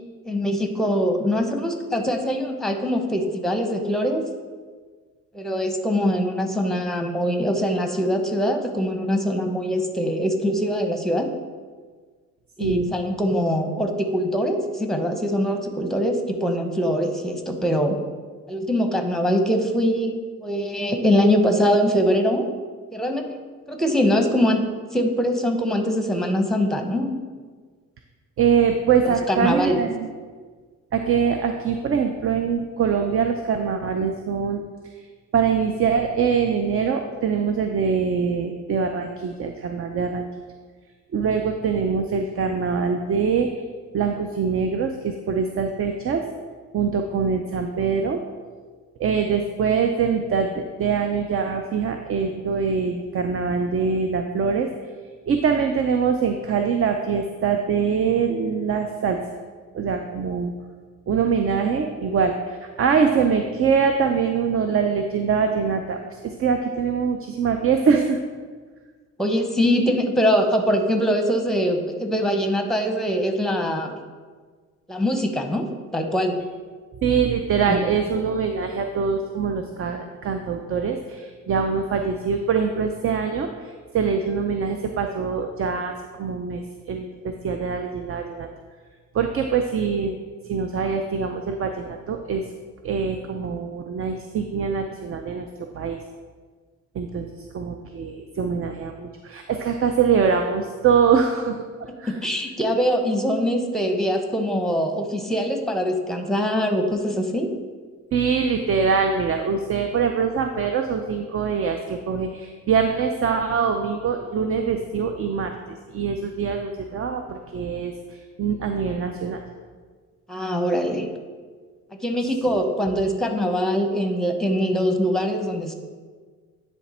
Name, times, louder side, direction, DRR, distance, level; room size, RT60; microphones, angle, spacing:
voice 1, 0.2-4.2 5.3-11.3 12.6-18.0 18.5-20.1 20.4-22.5 22.9-23.2 23.7-24.7 24.9-27.2 29.0-29.8 69.2-73.9 74.9-76.4 77.7-77.8 102.1-107.5 120.3-121.1 122.0-125.7, equal, ahead, 4 dB, 0.8 m, -23 dB
voice 2, 12.6-13.0 28.4-30.1 30.9-34.6 34.9-35.1 35.3-40.3 41.1-43.5 43.9-46.2 46.7-48.2 49.0-54.7 55.3-59.4 59.7-60.5 61.1-68.2 77.0-86.6 86.9-88.5 89.1-90.2 90.4-92.4 92.8-96.0 96.9-102.2 108.1-119.4, right 6 dB, 45° right, 5 dB, 0.5 m, -23 dB
10.0 x 3.4 x 4.2 m, 1.5 s
cardioid pair, 90°, 30 cm